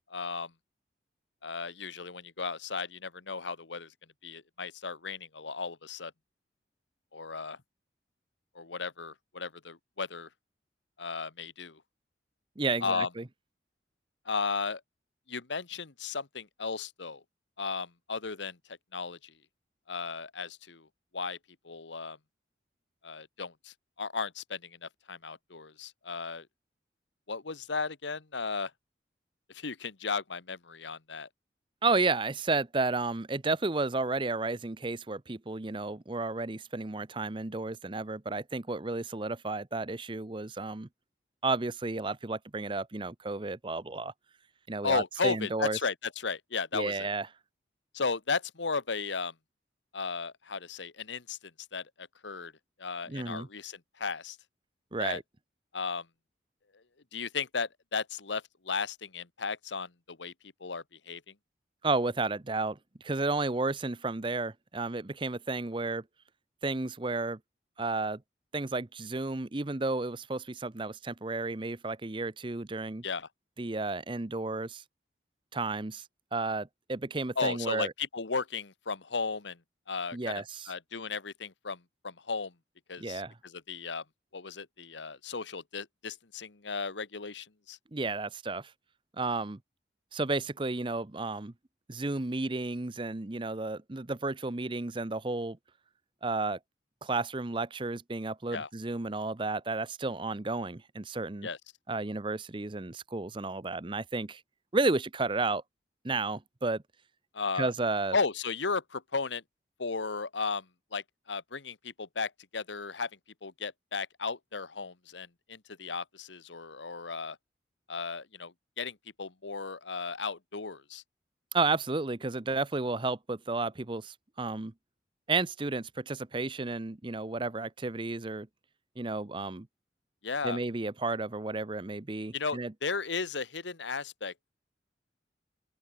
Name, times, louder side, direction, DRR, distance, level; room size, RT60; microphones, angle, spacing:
voice 1, 0.1-0.5 1.4-3.9 4.2-6.1 7.1-7.6 8.5-10.3 11.0-11.8 12.8-13.1 14.2-14.8 15.3-17.2 17.6-18.6 18.9-19.3 19.9-20.9 21.1-21.4 21.6-22.2 23.0-26.5 27.3-28.7 29.5-31.3 44.8-47.1 47.9-49.3 49.9-51.4 51.7-52.5 52.8-54.4 55.0-55.2 55.7-56.0 57.1-60.3 60.6-61.2 73.0-73.3 77.4-79.6 79.9-82.5 82.9-84.0 84.3-87.8 98.5-98.7 101.4-101.6 107.3-107.7 108.1-109.4 109.8-110.7 110.9-113.1 113.4-117.4 117.9-121.0 130.2-130.6 132.3-134.5, left 4 dB, 85° left, 1.3 m, -35 dB
voice 2, 12.6-13.2 31.8-40.9 41.4-44.1 44.7-45.8 46.7-47.3 53.1-53.5 54.9-55.2 61.8-66.0 66.6-67.4 67.8-68.2 68.5-73.0 73.6-74.8 75.5-76.1 76.3-77.9 80.1-80.7 83.0-83.4 87.9-88.7 89.2-89.6 90.1-91.5 91.9-95.6 96.2-96.6 97.0-101.5 101.9-104.4 104.7-105.6 106.0-106.8 107.6-108.2 121.5-124.7 125.3-128.5 129.0-129.7 130.4-132.7, right 3 dB, 25° right, 0.7 m, -32 dB
open air
head